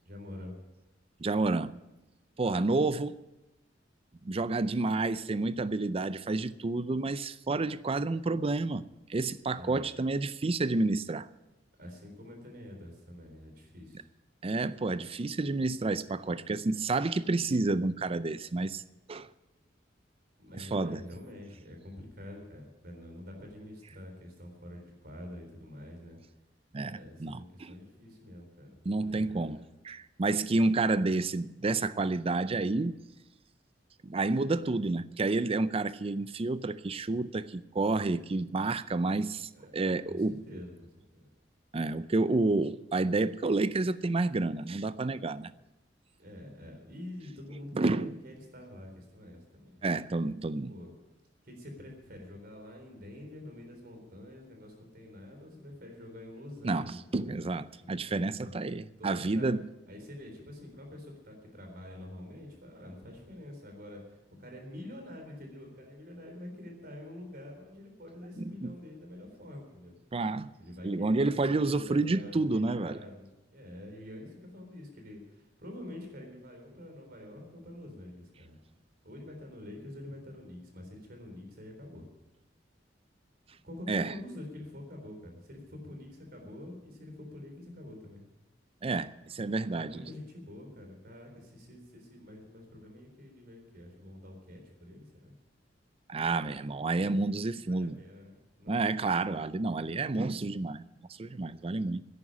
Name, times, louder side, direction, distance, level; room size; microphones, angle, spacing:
voice 1, 0.0-0.6 9.5-10.0 11.8-14.1 20.4-26.2 26.8-29.7 30.7-31.1 39.5-41.3 46.2-49.8 50.7-50.9 51.4-57.4 58.0-58.5 59.0-59.5 59.9-69.9 70.6-78.6 79.0-82.1 83.6-88.3 89.7-95.3 97.7-98.8, left 1 dB, 55° right, 3.9 m, -47 dB
voice 2, 1.2-1.8 2.4-3.2 4.2-11.3 14.4-18.8 19.1-19.3 20.6-21.0 26.7-27.7 28.9-33.0 34.0-40.4 41.7-45.5 47.7-48.2 49.8-50.7 56.6-59.7 68.4-68.7 70.1-70.5 70.8-73.0 83.9-84.1 88.8-89.9 96.1-98.0 98.7-100.9 101.2-102.0, right 3 dB, 30° right, 0.5 m, -30 dB
11.0 x 9.7 x 9.9 m
head